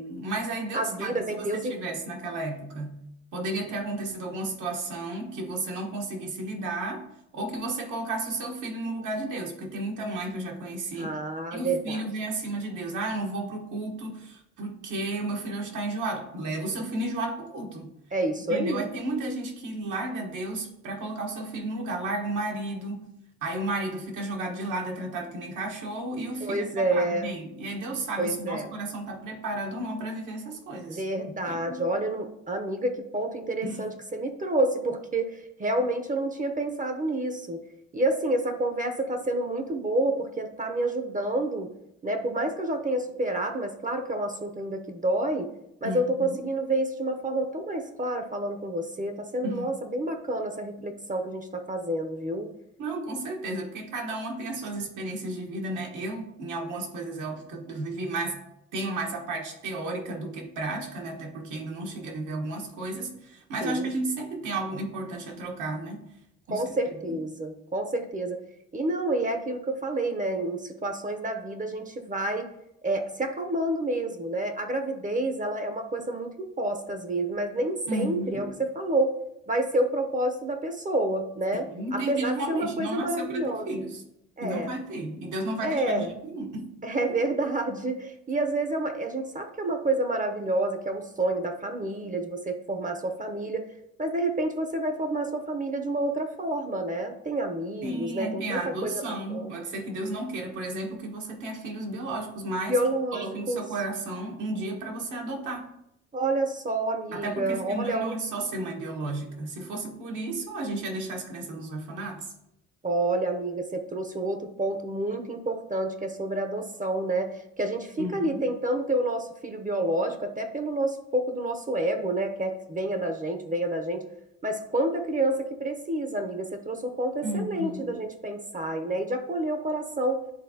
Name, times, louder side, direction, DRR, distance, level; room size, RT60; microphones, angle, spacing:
voice 1, 0.0-3.0 3.3-7.0 7.3-11.2 11.5-17.9 18.5-23.1 23.4-31.0 31.5-31.8 33.6-33.9 45.8-46.4 49.4-49.7 52.8-58.4 58.7-66.1 66.5-66.6 67.1-67.2 77.9-78.5 81.5-84.0 84.4-86.8 97.8-102.8 103.1-105.7 107.1-112.3 118.0-118.5 127.2-128.0, right 2 dB, 80° right, 0 dB, 1.3 m, -33 dB
voice 2, 0.7-1.8 11.0-12.0 18.1-18.9 26.4-27.3 28.2-28.7 30.9-37.6 37.9-41.7 42.0-45.5 45.8-52.5 63.6-63.9 66.5-68.4 68.7-72.5 72.8-79.1 79.5-81.7 81.9-83.7 84.4-84.7 85.6-86.1 86.8-93.6 94.0-99.0 99.3-99.6 102.7-103.6 106.1-108.1 112.8-124.0 124.4-130.2, right 1 dB, 25° right, 6 dB, 0.7 m, -29 dB
10.5 x 3.6 x 2.8 m, 0.83 s
cardioid pair, 90°, 30 cm